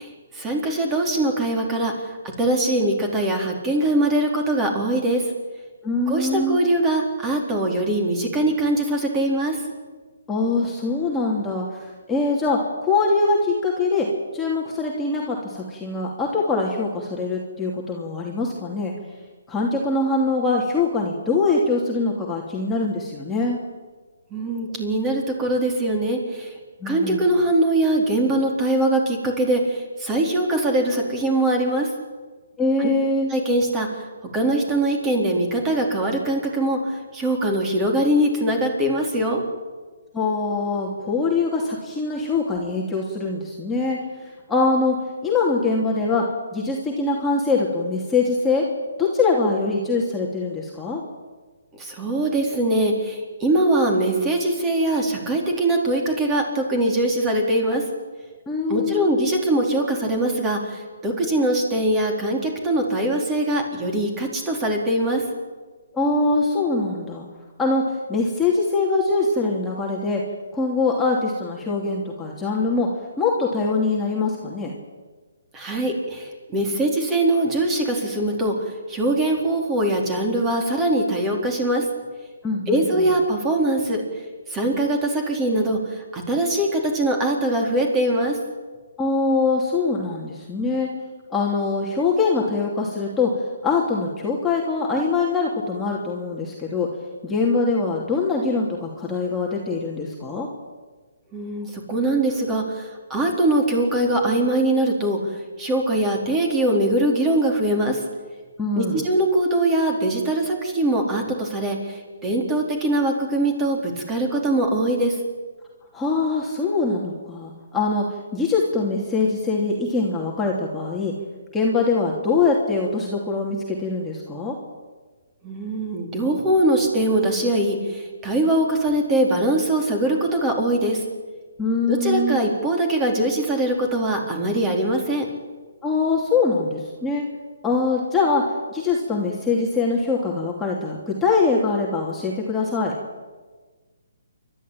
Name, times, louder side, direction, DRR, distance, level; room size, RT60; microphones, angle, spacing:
voice 1, 0.0-5.3 6.1-9.6 24.3-26.6 26.8-31.9 32.8-32.9 33.3-34.1 34.3-39.4 51.8-57.8 58.7-65.2 75.5-81.9 82.7-84.0 84.5-88.4 101.3-108.0 108.8-115.2 125.4-131.0 131.9-135.3, right 1 dB, 15° right, 2 dB, 4.4 m, -22 dB
voice 2, 5.8-6.6 10.3-14.1 14.3-18.9 19.5-23.6 26.8-27.3 32.6-33.3 40.1-44.0 44.5-44.9 45.2-46.2 46.5-48.6 49.0-51.0 58.5-59.1 65.9-67.3 67.6-70.2 70.5-72.9 73.2-74.7 82.4-83.1 89.0-90.9 91.3-93.3 93.6-96.9 97.2-100.5 108.6-109.0 115.9-121.1 121.5-124.6 131.6-132.4 135.8-137.2 137.6-138.4 138.7-142.9, left 3 dB, 10° left, -3 dB, 2.9 m, -23 dB
28.5 x 12.5 x 9.1 m, 1.4 s
hypercardioid pair, 145°, 0 cm